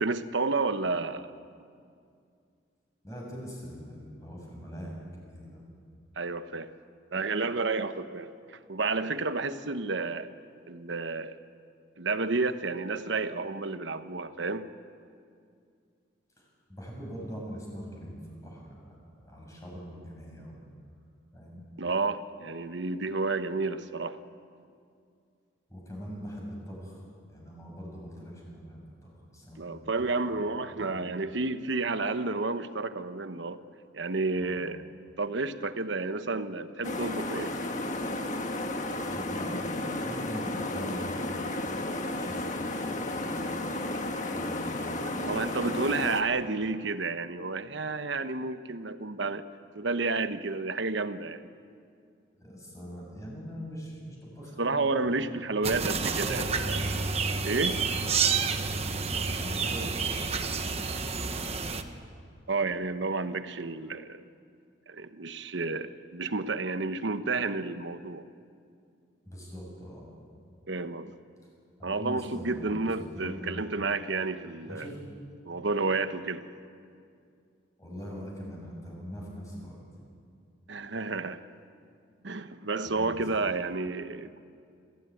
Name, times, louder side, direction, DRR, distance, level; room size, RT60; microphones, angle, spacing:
voice 1, 0.0-1.3 6.2-6.7 7.1-10.3 10.7-11.4 12.0-14.7 21.8-24.2 29.6-33.6 33.9-34.8 35.2-37.5 45.2-49.4 49.7-51.4 54.6-56.4 57.4-57.8 62.5-64.2 64.9-68.2 70.7-71.1 71.8-74.9 75.4-76.5 80.7-81.4 82.2-84.4, right 3 dB, 65° right, 11 dB, 1.0 m, -31 dB
voice 2, 3.0-5.6 16.4-20.6 21.3-21.6 25.7-29.8 30.8-31.0 34.4-34.6 39.0-41.9 42.2-42.7 43.1-43.7 44.3-45.6 52.4-54.9 55.2-55.4 56.2-56.9 58.9-61.8 69.3-70.1 71.8-72.8 73.1-73.6 74.7-75.0 77.8-79.8 82.8-83.2, equal, 15° left, -2 dB, 6.6 m, -42 dB
sound 1, 36.8-46.2, left 2 dB, 40° left, 1.5 m, -33 dB
sound 2, 55.6-61.8, right 5 dB, 30° right, 1.1 m, -29 dB
26.5 x 16.0 x 9.3 m, 2.3 s
head